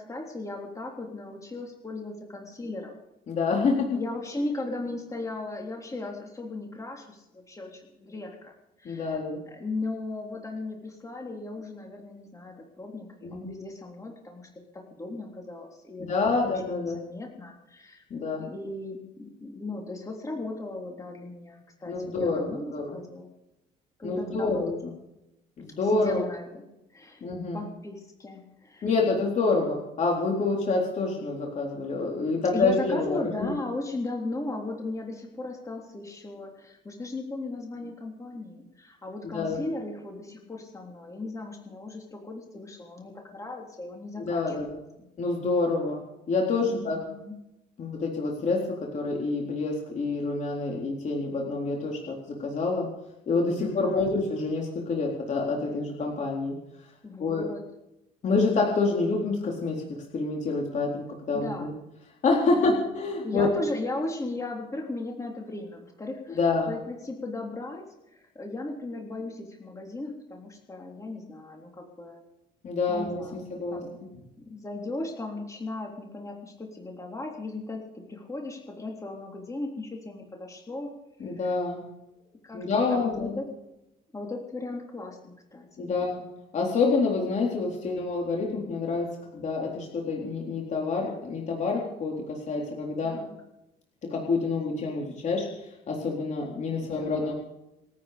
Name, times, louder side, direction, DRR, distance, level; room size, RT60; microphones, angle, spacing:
voice 1, 0.0-3.0 3.9-8.5 8.8-14.5 14.9-16.2 16.7-18.0 18.4-23.3 24.0-24.8 25.9-26.6 26.9-27.2 27.5-28.9 32.5-44.6 46.6-47.4 53.6-54.2 57.0-57.6 61.3-61.8 62.5-62.9 63.2-72.2 72.9-74.0 74.5-80.9 81.2-81.6 82.4-83.5 84.1-86.1 93.0-93.3 96.8-97.3, left 2 dB, 20° left, 0 dB, 3.5 m, -37 dB
voice 2, 3.3-4.0 8.8-9.4 13.2-13.5 16.0-17.0 18.1-18.4 21.9-23.0 24.0-24.8 25.6-26.2 27.2-27.6 28.8-33.5 39.3-39.6 44.2-44.8 45.2-46.0 46.3-47.0 47.8-52.9 53.3-56.6 57.2-57.5 58.2-59.8 60.1-61.7 62.2-63.5 66.3-66.7 72.6-73.8 81.2-81.8 82.5-83.4 85.8-86.2 86.5-93.2 94.1-97.3, left 3 dB, 45° left, -1 dB, 4.1 m, -27 dB
28.0 x 9.4 x 5.2 m, 0.89 s
cardioid pair, 110°, 17 cm